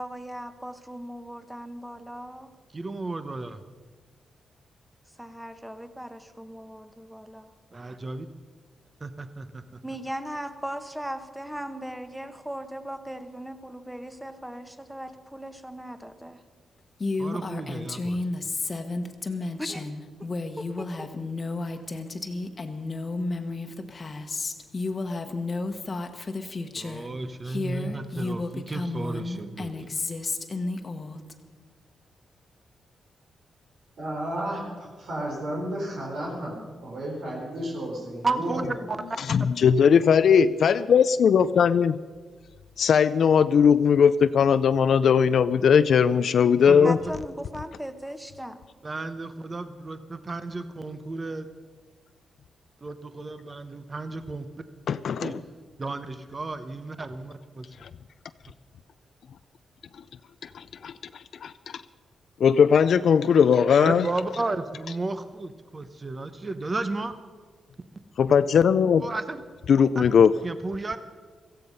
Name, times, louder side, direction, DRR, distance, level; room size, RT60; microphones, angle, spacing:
voice 1, 0.0-2.5 5.2-7.5 9.8-16.4 19.6-19.9 20.6-21.1 46.8-48.6, equal, 5° right, 8 dB, 1.2 m, -38 dB
voice 2, 2.7-3.6 7.7-8.3 9.0-9.6 17.2-18.2 26.8-29.9 38.2-39.0 46.6-47.1 48.8-51.5 52.8-54.5 55.2-55.4 55.8-57.7 63.8-67.1 69.0-69.4 70.4-71.0, right 3 dB, 30° right, 10 dB, 0.9 m, -33 dB
Female speech woman speaking, 17.0-27.1 27.4-31.3, left 3 dB, 35° left, 1.2 m, -32 dB
voice 3, 34.0-38.7, right 1 dB, 75° right, -3 dB, 4.5 m, -33 dB
voice 4, 39.2-42.0 42.8-47.0 54.9-55.4 57.8-57.9 60.4-61.8 62.4-64.1 68.2-69.1 69.7-70.4, left 7 dB, 70° left, 12 dB, 0.4 m, -19 dB
17.0 x 14.5 x 5.4 m, 1.5 s
cardioid pair, 95°, 0 cm